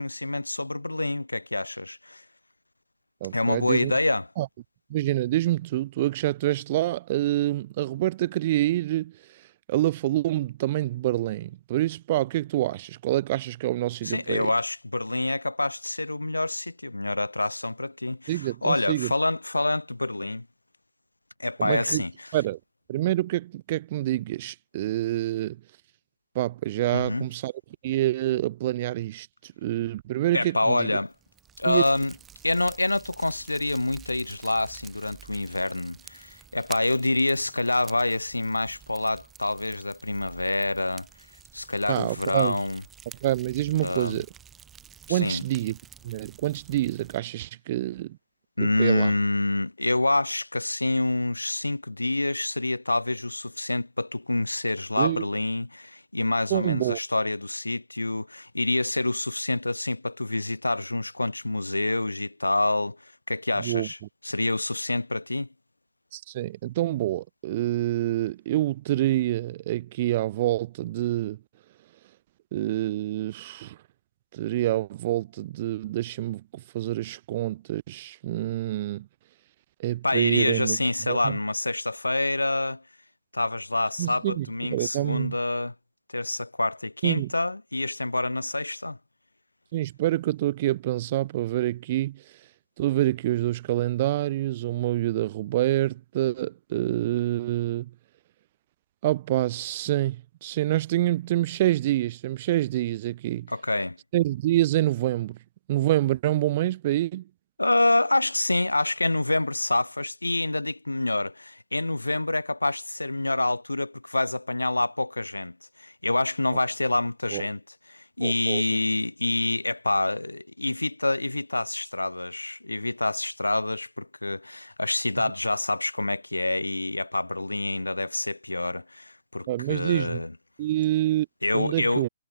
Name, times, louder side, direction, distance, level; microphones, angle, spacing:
voice 1, 0.0-2.2 3.3-4.3 14.0-20.5 21.4-22.3 26.9-27.3 30.3-31.1 31.6-32.1 32.4-41.1 41.5-42.8 43.7-44.2 45.1-45.4 48.6-64.0 64.2-65.5 80.0-82.8 83.3-85.7 86.1-89.0 103.5-104.0 107.6-117.6 117.9-130.3 131.4-132.1, left 2 dB, 90° left, 0.6 m, -27 dB
voice 2, 3.2-3.9 4.4-4.5 4.9-9.1 9.7-14.5 18.3-19.1 21.6-22.0 22.3-22.6 22.9-25.6 26.3-27.5 27.8-30.9 31.7-31.8 41.9-42.6 43.2-44.3 45.1-45.8 46.0-48.2 48.6-49.1 55.0-55.3 56.5-57.0 63.6-63.9 66.1-71.4 72.5-73.8 74.3-79.1 79.8-80.8 81.1-81.4 84.0-85.4 87.0-87.3 89.7-92.2 92.8-97.9 99.0-103.5 104.1-105.4 105.7-107.2 117.3-117.4 118.2-118.6 129.5-130.2 130.6-131.3 131.5-132.1, right 15 dB, 45° right, 0.4 m, -27 dB
Fire, 31.0-47.2, right 9 dB, 15° right, 6.4 m, -50 dB
figure-of-eight pair, 130°, 0 cm